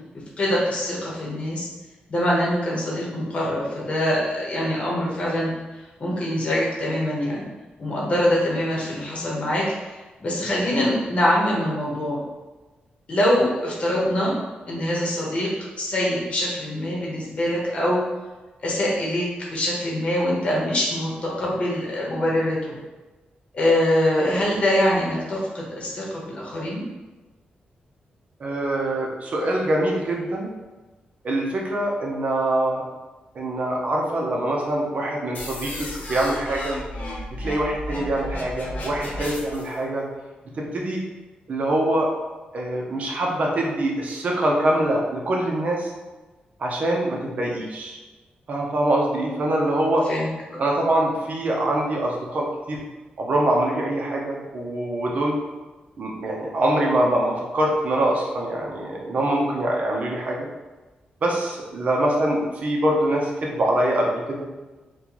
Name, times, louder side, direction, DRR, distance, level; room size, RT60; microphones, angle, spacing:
voice 1, 0.1-1.7 2.1-5.5 6.0-7.4 7.8-12.2 13.1-14.3 14.7-15.5 15.8-18.0 18.6-22.8 23.5-26.8 50.1-50.6, left 1 dB, 40° left, -5 dB, 1.0 m, -24 dB
voice 2, 28.4-30.5 31.2-32.8 33.3-36.8 37.4-40.0 40.6-41.0 41.5-42.1 42.5-45.9 46.6-48.0 48.5-50.1 50.6-52.8 53.2-55.4 56.0-60.5 61.2-64.5, right 1 dB, 50° right, -1 dB, 0.7 m, -24 dB
sound 1, 35.3-39.7, left 1 dB, 55° left, 0.6 m, -33 dB
4.2 x 2.3 x 2.9 m, 1.2 s
wide cardioid pair, 150°, 3 cm